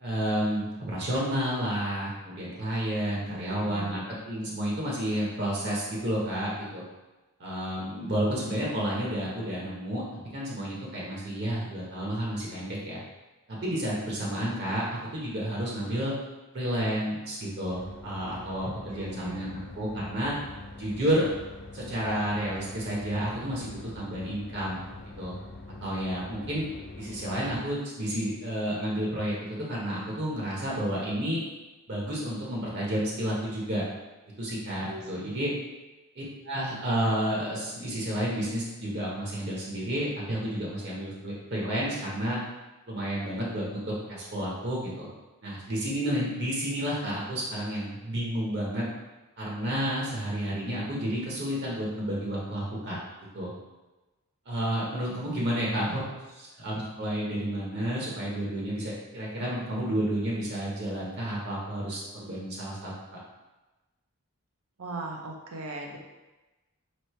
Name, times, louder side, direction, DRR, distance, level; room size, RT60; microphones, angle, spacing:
voice 1, 0.0-6.8 7.4-13.0 13.5-16.1 16.5-20.3 20.8-21.3 21.7-24.8 25.2-25.3 25.8-26.7 27.0-31.4 31.9-33.8 34.4-35.5 36.2-42.4 42.9-45.1 45.4-48.9 49.4-53.0 53.3-53.5 54.5-56.0 56.6-62.9, equal, 50° right, -5 dB, 0.9 m, -31 dB
voice 2, 3.2-4.0 18.9-19.5 34.7-35.4 55.1-55.5 55.8-56.1 64.8-66.0, right 2 dB, 80° right, 1 dB, 0.7 m, -40 dB
sound 1, 17.7-27.6, left 2 dB, 40° left, 0.3 m, -44 dB
3.1 x 2.6 x 4.3 m, 1.1 s
head